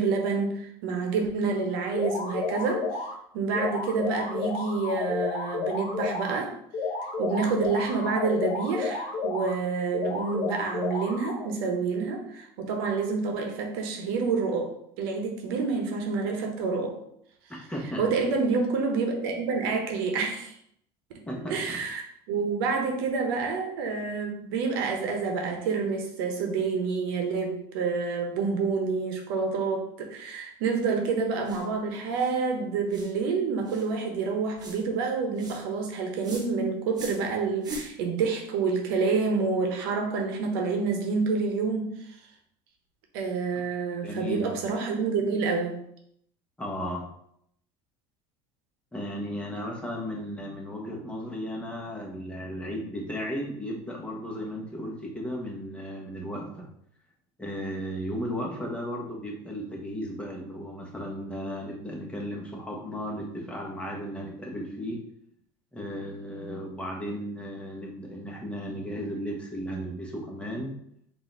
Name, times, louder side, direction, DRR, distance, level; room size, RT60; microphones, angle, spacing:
voice 1, 0.0-2.9 3.3-6.5 7.2-16.9 18.0-20.5 21.1-41.9 43.1-45.8, right 4 dB, 80° right, 2 dB, 0.9 m, -28 dB
sound 1, 1.9-3.1 3.5-6.3 6.7-9.5 9.9-11.5, left 3 dB, 65° left, 0.9 m, -31 dB
voice 2, 17.7-18.0 21.3-21.8 44.0-44.4 46.6-47.1 48.9-56.7 57.4-65.0 65.7-70.7, equal, 10° left, -2 dB, 1.2 m, -35 dB
sound 2, 31.4-31.7 32.1-32.4 32.9-33.1 33.6-33.9 34.6-34.8 35.4-35.6 36.2-36.5 36.9-37.2 37.6-37.9, right 2 dB, 35° right, 1.0 m, -40 dB
4.1 x 2.7 x 3.8 m, 0.71 s
supercardioid pair, 95°, 12 cm